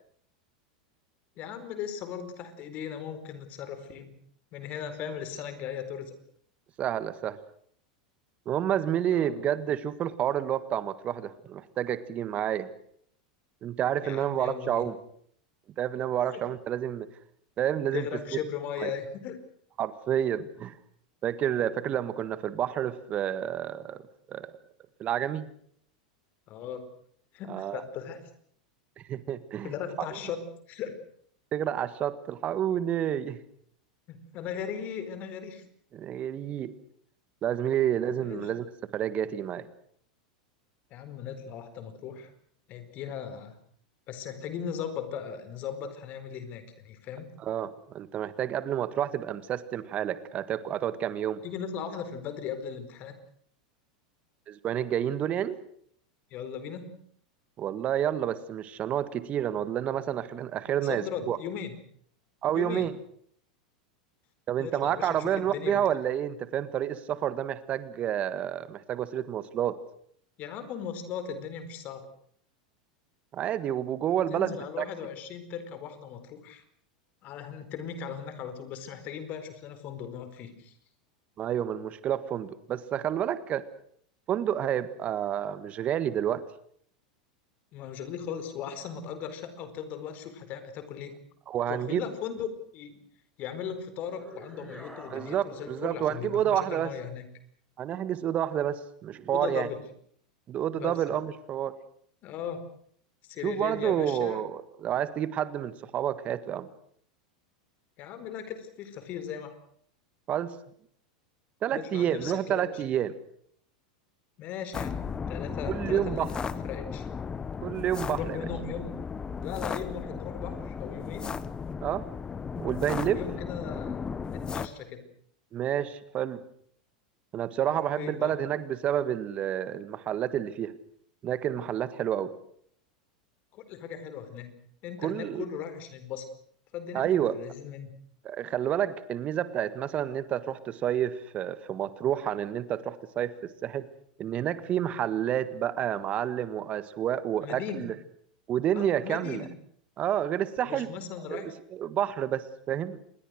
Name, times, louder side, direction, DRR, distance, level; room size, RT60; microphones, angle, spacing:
voice 1, 1.4-4.1 4.5-6.1 9.1-9.3 14.0-14.9 16.3-16.4 17.9-19.4 21.6-21.7 26.5-26.9 27.3-28.2 29.6-31.0 34.1-35.7 38.2-38.5 40.9-42.3 42.7-43.6 44.1-47.3 51.4-53.2 56.3-57.0 60.8-61.8 62.5-62.9 64.6-65.8 70.4-72.1 74.3-76.6 77.2-80.7 87.7-91.2 91.7-93.0 93.4-97.3 99.3-99.8 100.8-101.1 102.2-102.7 103.3-104.5 108.0-109.5 111.7-112.8 114.4-117.1 118.0-118.9 119.4-121.3 123.1-124.0 124.3-125.1 127.6-128.3 133.5-134.5 134.8-136.3 136.7-137.9 147.4-147.9 148.7-149.5 150.7-151.5, left 8 dB, 45° left, 11 dB, 4.5 m, -38 dB
voice 2, 6.8-7.4 8.4-12.7 13.6-15.0 15.8-17.1 17.6-18.0 18.8-18.9 19.8-20.8 21.2-24.0 24.3-24.5 25.0-25.5 27.5-27.8 29.0-29.7 30.0-30.1 31.5-33.4 35.9-36.8 37.4-38.6 38.9-39.7 47.4-51.4 54.5-55.6 57.6-61.4 62.4-62.9 64.5-69.8 73.3-74.8 81.4-83.7 84.3-86.4 91.5-92.0 95.1-96.9 97.8-99.7 100.5-101.7 103.4-106.7 110.3-110.6 111.6-113.1 115.6-116.3 117.6-118.4 121.8-122.1 122.6-123.2 125.5-126.4 127.3-130.7 131.2-132.3 135.0-135.5 136.9-137.4 138.2-143.9 144.2-147.9 148.5-149.4 150.0-150.9 151.3-151.5 151.8-153.0, right 10 dB, 35° right, 14 dB, 1.6 m, -29 dB
sound 1, 94.0-96.4, equal, 5° left, 7.1 m, -47 dB
sound 2, 114.7-124.7, left 6 dB, 20° left, 1.3 m, -35 dB
27.0 x 21.5 x 6.6 m, 0.63 s
hypercardioid pair, 95°, 4 cm